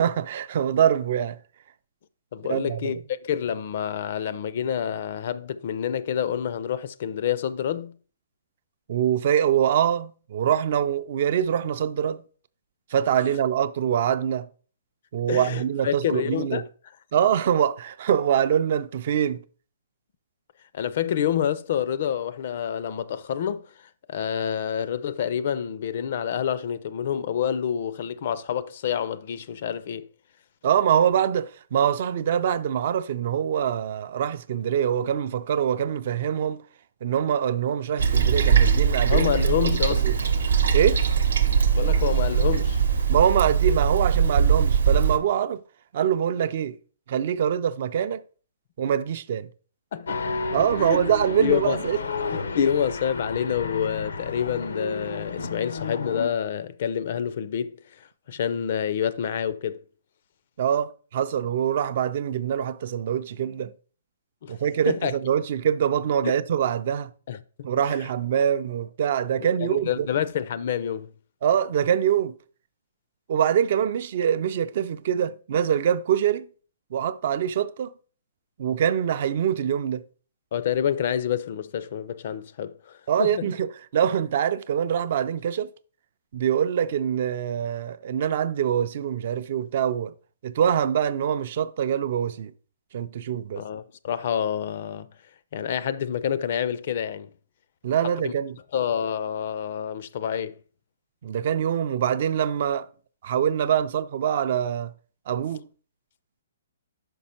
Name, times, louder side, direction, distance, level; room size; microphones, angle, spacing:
voice 1, 0.0-1.4 2.5-3.0 8.9-12.2 12.9-14.5 15.1-16.6 17.1-19.4 30.6-36.6 37.0-39.3 40.0-40.1 40.7-41.0 43.1-45.6 45.9-46.8 47.1-48.2 48.8-49.5 50.5-52.0 60.6-63.7 64.5-67.1 67.6-70.1 71.4-72.3 73.3-76.5 76.9-77.9 78.6-80.0 83.1-83.7 83.9-85.7 86.3-90.1 90.4-92.5 92.9-93.6 97.8-98.5 101.2-102.9 103.2-104.9 105.3-105.6, right 9 dB, 50° right, 0.4 m, -24 dB
voice 2, 2.3-7.9 15.3-16.7 20.7-30.1 39.1-40.1 41.7-42.8 49.9-50.2 50.8-51.0 51.4-51.8 52.3-59.8 64.4-64.6 64.9-65.1 66.2-66.3 67.3-68.0 68.3-68.4 69.6-71.1 80.5-83.5 93.6-95.1 95.5-97.3 98.0-98.3 98.7-100.6, left 9 dB, 50° left, 0.4 m, -28 dB
Toilet flush, 38.0-45.2, right 7 dB, 85° right, 0.8 m, -21 dB
sound 1, 50.1-56.3, left 4 dB, 90° left, 0.7 m, -32 dB
5.5 x 5.3 x 4.2 m
hypercardioid pair, 155°, 0 cm